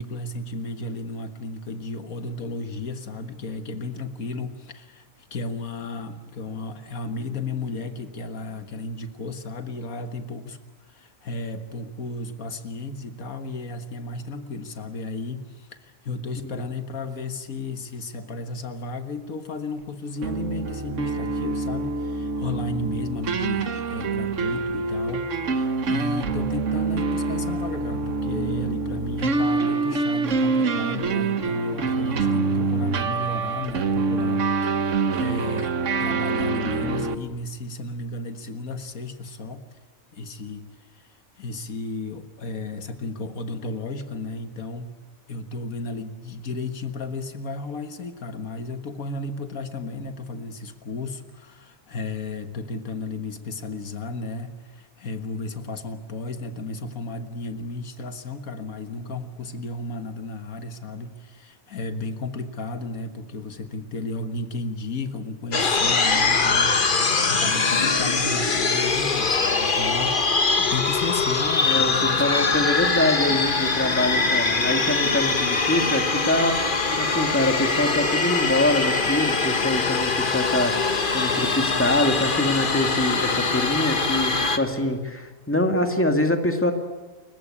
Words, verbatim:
recentemente ali numa clínica de odontologia, sabe? Que é, que é bem tranquilo, que é uma, que é uma, é uma amiga da minha mulher que, que, ela, que ela indicou, sabe? E lá ela tem poucos, é, poucos pacientes e tal, e é, assim é mais tranquilo, sabe? Aí eu tô esperando aí pra ver se, se, se aparece essa vaga e tô fazendo um cursozinho ali meio que assim, administrativo, sabe? Online mesmo, ali, é, gratuito e tal. E tô tentando aí buscar essa vaga, cara, porque ali pra mim é vaga puxada, é complicado, né? Então eu acho que a gente tem que procurar melhorar, né? Procurar é, trabalhar ali menos e nesse, se eu não me engano, é de segunda a sexta só, esse, esse, é, essa clínica odontológica, né? Então eu tô vendo ali direitinho pra ver se vai rolar isso aí, cara. Mas eu tô correndo ali por trás também, né? Tô fazendo esses cursos, é, tô tentando ali me especializar, né? É, vou ver se eu faço uma pós, né? Também sou formado em administração, cara, mas nunca consegui arrumar nada na área, sabe? É bem complicado, né? Porque você tem que ter ali alguém que indica, algum conhecido, né? Tá bem complicado nessas coisas. Então, tem que ser assim, né? É, você tá falando a verdade aí do trabalho, cara. Aí também tá muito difícil, aqui tá assim, cara, o pessoal tá tudo indo embora daqui, o pessoal, então, o pessoal tá sendo conquistado, tá chegando a ter esse, essa turminha que, tipo assim, não, assim, às vezes a pessoa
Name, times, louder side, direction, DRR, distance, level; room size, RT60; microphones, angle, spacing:
voice 1, 0.0-10.6 10.9-39.6 40.1-40.7 40.9-41.0 41.4-44.9 45.3-72.2 73.3-73.5, left 3 dB, 90° left, 8 dB, 1.9 m, -33 dB
sound 1, 20.2-37.1, right 4 dB, 65° right, 1.5 m, -25 dB
sound 2, 65.5-84.6, left 4 dB, 40° left, 1.4 m, -23 dB
voice 2, 71.6-76.6 77.0-86.7, left 1 dB, 10° left, 4 dB, 2.1 m, -24 dB
29.0 x 15.5 x 8.7 m, 1.3 s
omnidirectional pair, 1.4 m